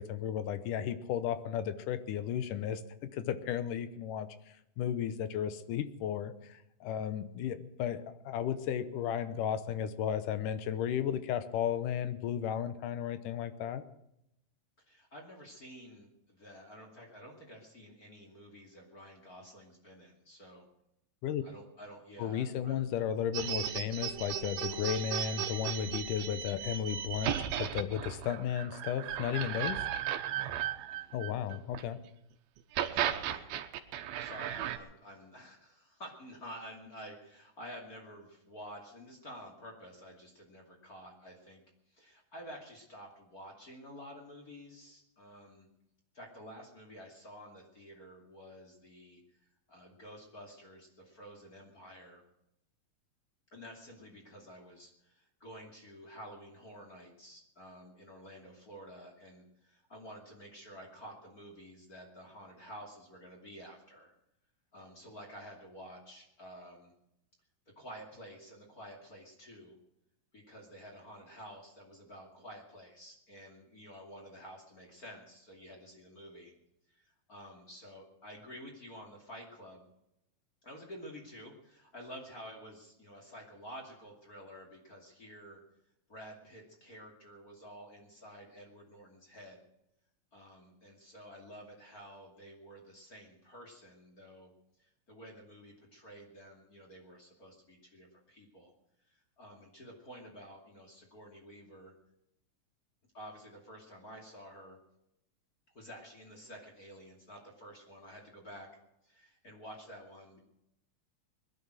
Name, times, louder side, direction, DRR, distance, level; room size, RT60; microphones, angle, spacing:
voice 1, 0.0-2.8 3.1-4.3 4.8-13.8 21.2-21.4 22.2-29.8 31.1-32.0, left 9 dB, 75° left, 12 dB, 2.2 m, -34 dB
voice 2, 14.9-20.7 21.4-22.9 30.3-31.1 31.5-31.6 32.9-33.5 33.8-33.9 34.2-41.6 41.9-45.7 46.1-49.2 49.7-52.2 53.5-64.1 64.7-66.9 67.8-69.8 70.3-76.5 76.9-79.9 80.6-85.6 86.1-89.6 90.3-94.5 94.8-98.7 99.1-101.9 103.1-104.8 105.7-108.7 109.0-110.4, equal, 30° left, 0 dB, 2.6 m, -50 dB
sound 1, 23.3-31.8 32.6-34.8, right 10 dB, 85° right, 2.8 m, -36 dB
21.0 x 11.0 x 6.3 m, 0.82 s
omnidirectional pair, 4.1 m